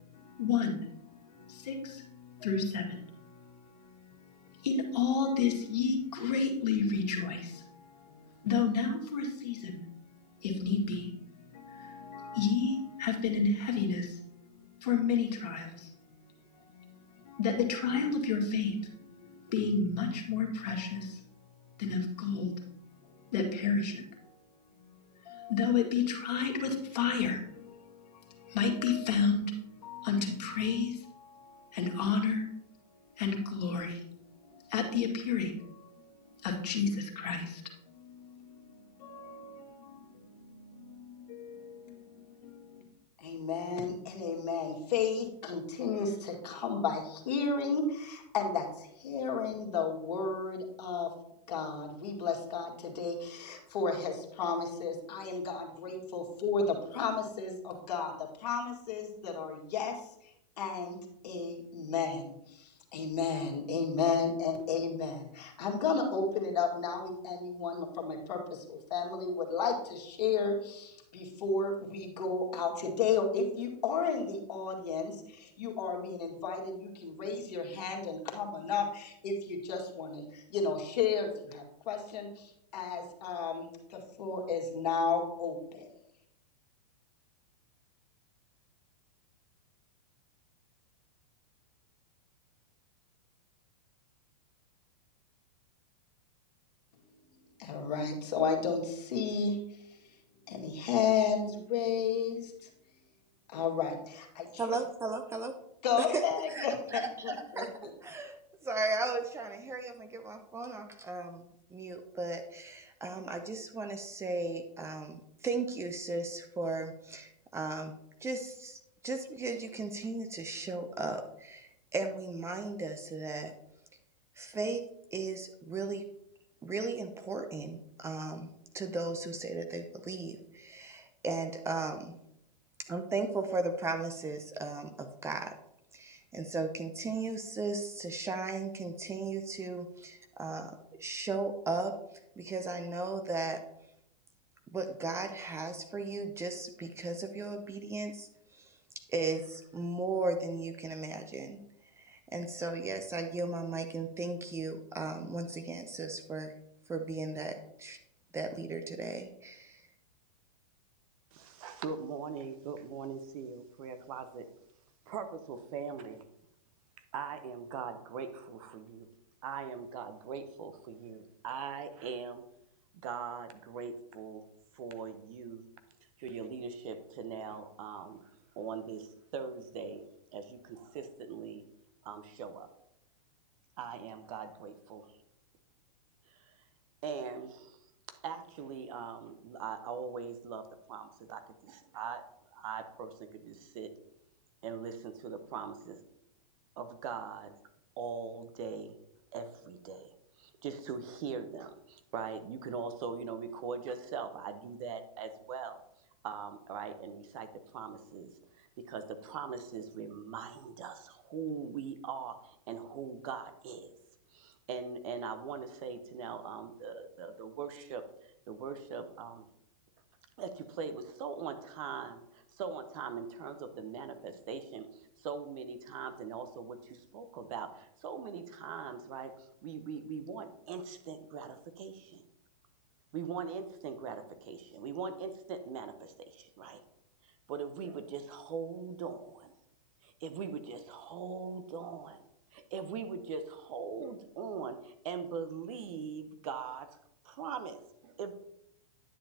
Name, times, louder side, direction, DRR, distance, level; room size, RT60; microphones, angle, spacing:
voice 1, 0.1-9.9 10.4-11.1 11.4-16.2 16.5-21.2 21.8-22.5 23.0-24.3 24.8-24.9 25.2-32.5 33.2-34.0 34.5-37.6 37.9-38.5 39.0-42.8 43.2-51.1 51.5-59.9 60.6-61.0 61.2-85.9 97.6-99.6 100.5-102.5 103.5-104.5 105.8-107.7, left 5 dB, 75° left, 1 dB, 2.0 m, -33 dB
voice 2, 104.6-105.5 106.0-108.4 108.6-117.9 118.2-123.5 124.4-124.8 125.1-126.0 126.6-128.5 128.7-132.2 132.8-135.5 135.9-143.6 144.7-148.8 149.1-151.6 152.0-156.6 156.9-158.0 158.3-159.8, right 3 dB, 10° right, 7 dB, 0.6 m, -36 dB
voice 3, 161.3-164.5 165.1-166.3 167.1-169.1 169.4-172.4 173.0-174.5 174.7-175.7 176.2-178.3 178.6-180.0 180.3-181.6 182.0-182.7 183.8-185.1 186.3-186.5 187.0-187.8 188.1-192.2 192.5-193.9 194.6-196.0 196.8-197.5 198.0-198.9 199.3-200.1 200.4-205.8 206.2-208.3 208.6-213.9 214.3-218.0 218.5-219.5 220.4-232.2 233.1-236.8 237.2-239.5 240.0-242.2 242.5-246.9 247.2-248.3, right 6 dB, 55° right, 10 dB, 0.9 m, -41 dB
10.0 x 6.9 x 2.8 m, 0.77 s
hypercardioid pair, 125°, 21 cm